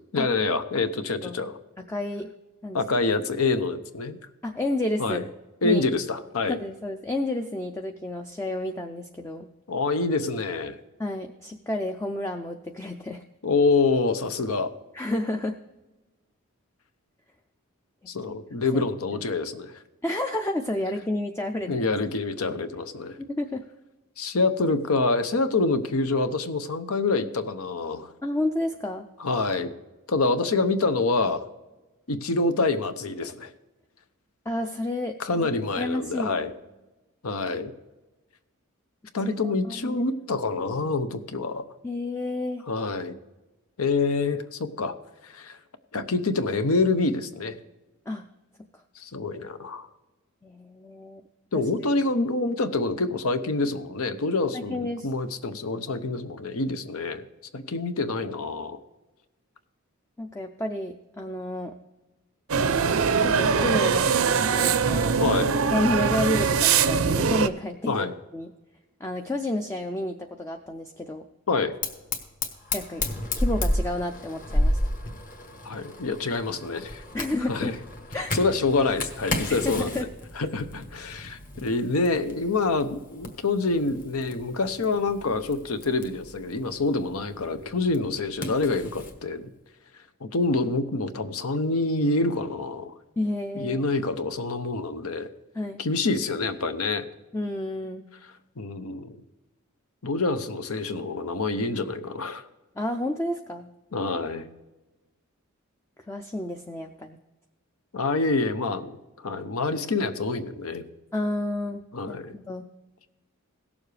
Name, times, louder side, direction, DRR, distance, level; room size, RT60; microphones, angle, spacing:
voice 1, 0.1-1.6 2.7-4.2 5.0-5.2 5.6-6.6 9.7-10.8 13.4-14.7 18.1-19.8 21.7-23.2 24.2-28.1 29.2-29.7 30.1-31.5 32.1-33.5 35.2-36.5 37.2-37.7 39.1-41.6 42.7-43.1 43.8-45.0 45.2-45.6 45.9-47.6 49.0-49.9 51.5-57.2 57.5-58.8 65.2-65.5 67.9-68.1 71.5-71.7 75.6-77.0 77.5-77.7 78.3-80.1 80.4-89.5 90.2-92.9 93.5-95.3 95.8-97.1 98.6-99.2 100.0-102.4 103.9-104.5 107.9-109.0 109.2-110.8 111.9-112.3, left 3 dB, 75° left, 10 dB, 0.8 m, -26 dB
voice 2, 1.9-2.3 2.6-2.8 4.4-5.2 5.6-5.8 6.5-9.5 11.0-13.2 14.9-15.6 18.6-18.8 19.1-19.2 20.0-21.9 23.2-23.6 28.2-29.1 34.5-35.2 35.8-36.4 39.2-40.0 41.8-42.6 48.1-48.2 50.4-51.2 54.5-55.1 60.2-61.7 63.2-65.4 65.7-68.0 68.3-68.5 69.0-71.2 72.7-73.0 73.4-74.8 77.1-77.7 78.1-78.4 79.5-80.1 93.2-93.9 95.5-95.8 97.3-98.0 102.8-103.7 106.1-107.2 111.1-112.6, left 1 dB, 10° left, 5 dB, 0.4 m, -30 dB
sound 1, 62.5-67.5, right 6 dB, 70° right, 0.6 m, -22 dB
Fire, 71.8-89.2, left 1 dB, 35° left, 1.3 m, -33 dB
17.0 x 7.1 x 3.3 m, 1.1 s
head